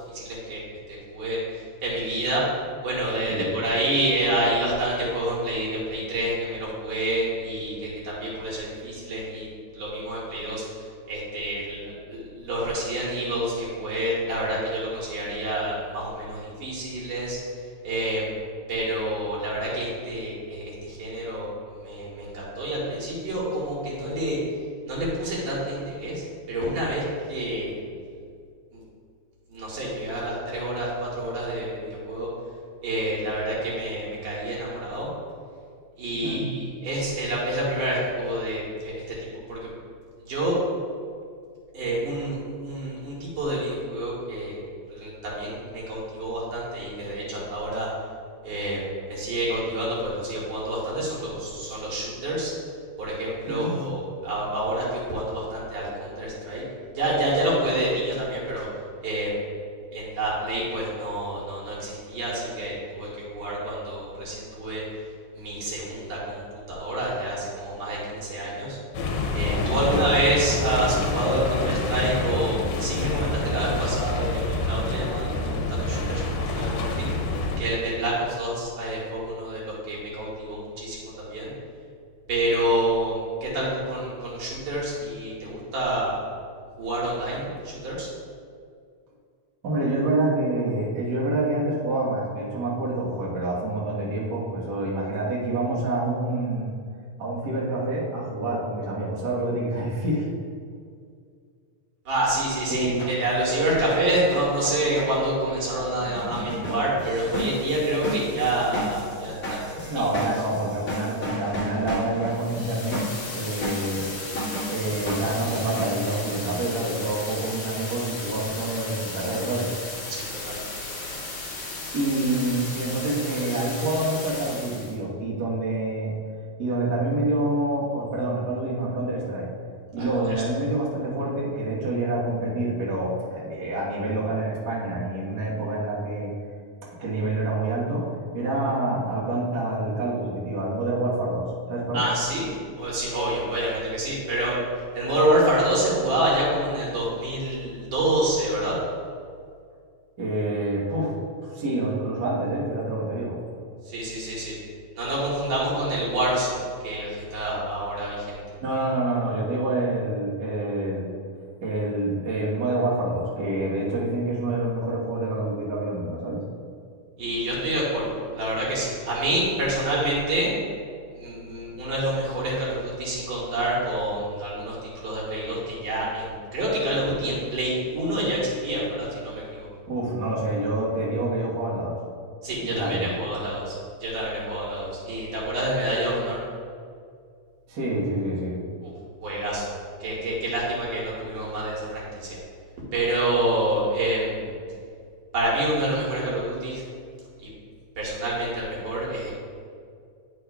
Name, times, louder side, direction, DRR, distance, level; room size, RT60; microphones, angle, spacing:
voice 1, 0.1-0.6 0.9-2.4 2.8-9.5 9.7-10.6 11.1-17.4 17.8-18.3 18.7-24.4 24.9-27.7 28.7-28.8 29.5-32.3 32.8-35.1 36.0-39.0 39.5-39.7 40.3-40.6 41.7-44.6 44.9-47.9 48.4-52.5 53.0-56.6 56.9-58.7 59.0-59.3 59.9-64.8 65.3-68.8 69.3-77.1 77.6-81.5 82.3-86.1 86.8-88.1 102.1-109.7 109.9-110.0 120.1-120.7 130.0-130.4 141.9-142.5 142.8-144.6 144.9-148.7 153.8-154.5 155.0-158.4 167.2-170.5 171.1-179.7 182.4-183.7 184.0-186.4 188.8-188.9 189.2-189.6 190.0-192.4 192.9-194.5 195.3-196.8 197.4-197.5 198.0-199.3, right 1 dB, 75° right, -6 dB, 3.3 m, -27 dB
voice 2, 3.3-3.6 36.2-36.5 53.5-53.7 69.9-70.0 89.6-96.7 97.2-100.2 102.7-103.1 109.9-113.0 113.3-114.1 114.7-119.7 121.9-126.1 126.6-129.5 129.9-136.3 137.0-142.0 150.2-151.1 151.4-153.4 158.6-161.1 161.6-166.4 179.9-181.9 182.6-183.1 187.7-188.6, right 2 dB, 55° right, -6 dB, 1.1 m, -27 dB
sound 1, 68.9-77.6, left 2 dB, 80° left, 2.2 m, -27 dB
sound 2, 102.7-115.9, equal, 40° left, 1.2 m, -34 dB
sound 3, 112.3-125.0, left 2 dB, 60° left, 1.0 m, -36 dB
10.0 x 6.2 x 2.3 m, 2.2 s
omnidirectional pair, 3.7 m